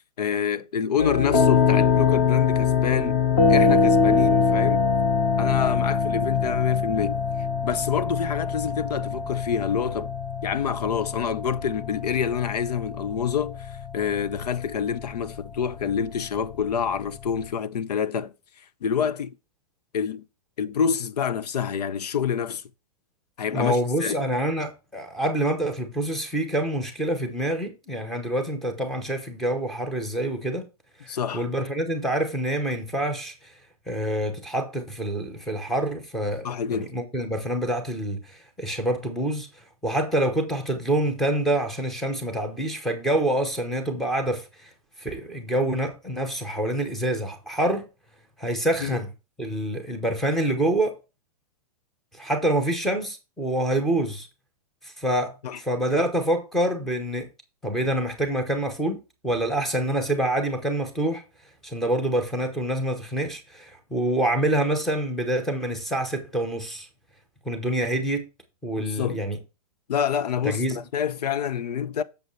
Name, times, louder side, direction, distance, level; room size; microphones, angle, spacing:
voice 1, 0.2-3.2 3.5-4.9 5.4-7.2 7.6-10.1 10.4-18.3 18.8-19.4 19.9-20.2 20.6-22.6 23.4-24.2 31.1-31.4 36.4-36.9 48.8-49.0 55.4-55.6 68.8-69.2 69.9-72.0, left 7 dB, 85° left, 0.8 m, -27 dB
sound 1, 1.0-17.5, left 5 dB, 25° left, 1.2 m, -24 dB
voice 2, 23.5-30.6 31.0-33.5 33.9-39.5 39.8-44.7 45.0-47.8 48.4-49.1 49.4-50.9 52.1-54.3 54.8-57.3 57.6-59.0 59.2-61.2 61.6-66.9 67.4-68.2 68.6-69.4 70.4-70.8, right 1 dB, ahead, 0.8 m, -26 dB
7.9 x 6.8 x 3.2 m
hypercardioid pair, 180°, 20 cm